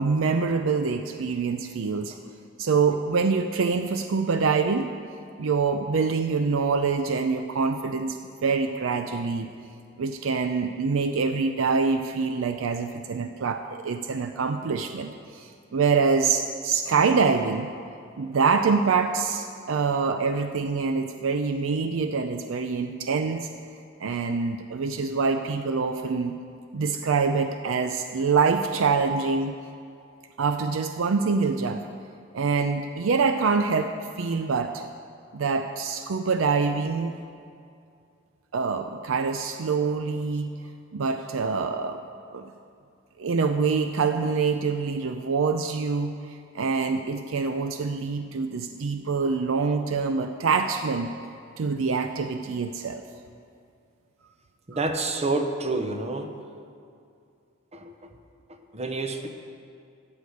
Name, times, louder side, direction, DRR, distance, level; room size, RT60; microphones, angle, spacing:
voice 1, 0.0-2.2 2.6-4.9 5.4-9.5 10.0-17.7 18.2-23.5 24.0-26.4 26.7-29.5 30.4-31.8 32.3-34.8 35.3-37.1 38.5-40.5 40.9-42.0 42.3-42.5 43.2-51.1 51.6-53.0 54.7-54.8, right 5 dB, 75° right, 8 dB, 0.5 m, -25 dB
voice 2, 54.7-56.4 57.7-58.1 58.5-59.3, right 3 dB, 35° right, 6 dB, 0.8 m, -29 dB
13.5 x 5.0 x 7.9 m, 2.4 s
head